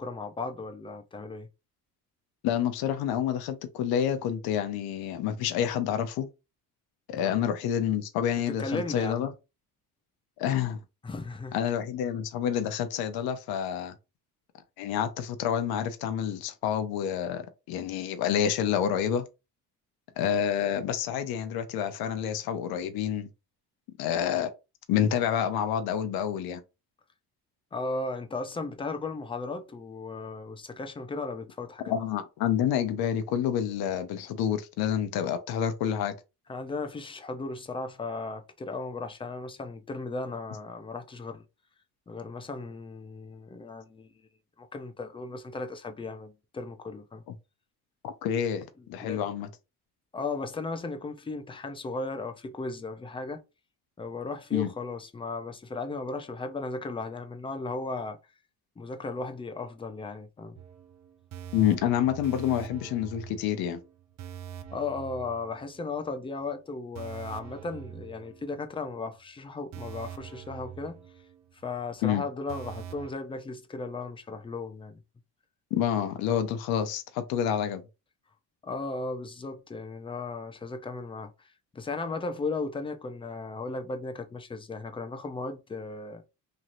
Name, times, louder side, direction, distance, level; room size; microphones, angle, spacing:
voice 1, 0.0-1.5 7.2-7.4 8.5-9.3 11.0-11.6 27.7-31.9 36.5-41.4 42.1-44.3 44.6-47.2 48.8-49.3 50.1-53.4 54.0-58.2 58.8-60.6 64.7-71.0 71.6-75.0 78.6-86.2, left 3 dB, 15° left, 0.4 m, -36 dB
voice 2, 2.4-6.3 7.1-9.3 10.4-10.8 11.5-13.9 14.8-19.2 20.2-23.3 24.0-24.5 24.9-26.6 31.9-36.1 48.0-49.5 54.5-54.7 61.5-63.8 72.0-72.2 75.7-77.8, left 9 dB, 70° left, 0.6 m, -28 dB
sound 1, 60.5-66.1 66.4-66.5 66.9-68.9 69.2-69.3 69.7-71.6 71.9-72.0 72.5-73.1, right 10 dB, 45° right, 0.4 m, -44 dB
3.0 x 2.7 x 2.5 m
cardioid pair, 120°, 38 cm